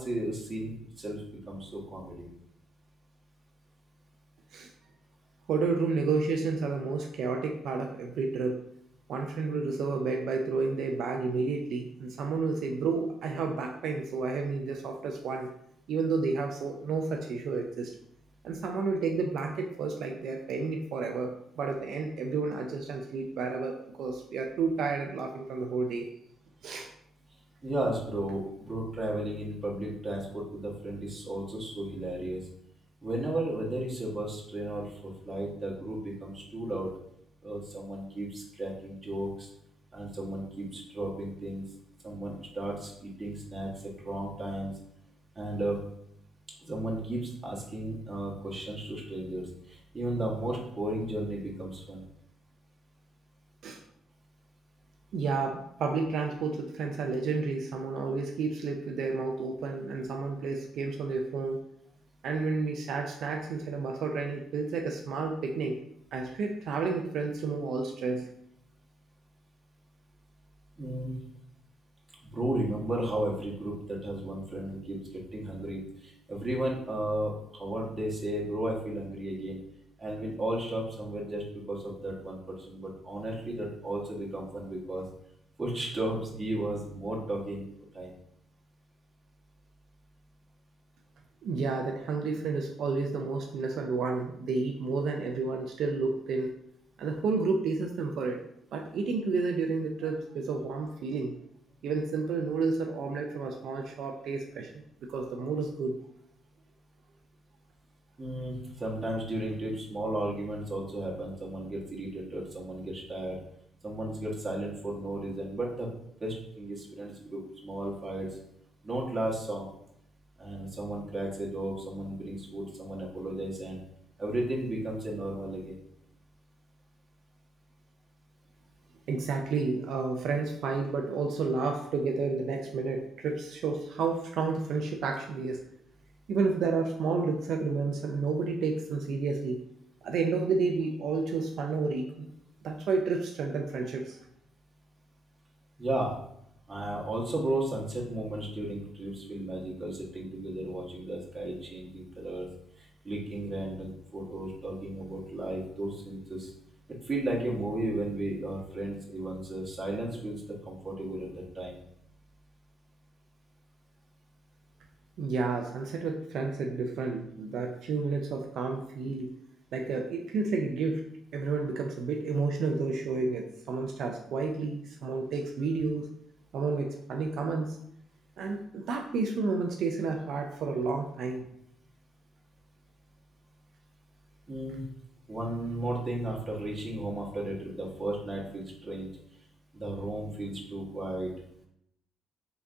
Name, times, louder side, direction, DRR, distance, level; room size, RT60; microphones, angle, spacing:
voice 1, 0.0-2.3 27.6-32.5 33.0-36.9 37.4-39.5 39.9-41.6 42.0-44.7 45.3-45.8 46.6-52.0 70.8-71.2 72.2-79.6 80.0-85.0 85.6-87.6 87.9-88.1 108.2-113.4 113.8-115.9 116.2-118.4 118.8-119.7 120.4-123.8 124.2-125.8 145.8-146.2 146.7-152.5 152.8-156.5 157.0-161.8 184.5-184.8 185.3-189.1 189.7-191.3, right 1 dB, 25° right, -4 dB, 1.5 m, -34 dB
voice 2, 5.5-8.6 9.1-15.5 15.9-17.9 18.4-26.1 26.6-26.9 53.6-53.8 55.1-61.6 62.2-65.8 66.1-68.2 91.4-96.5 97.0-98.4 98.7-101.3 101.8-104.7 105.1-106.0 129.1-135.6 136.3-139.6 140.0-142.3 142.6-144.2 165.2-169.3 169.7-171.0 171.3-176.1 176.5-177.8 178.4-181.5, right 4 dB, 70° right, 3 dB, 0.4 m, -31 dB
3.9 x 3.5 x 3.5 m, 0.74 s
cardioid pair, 90°, 0 cm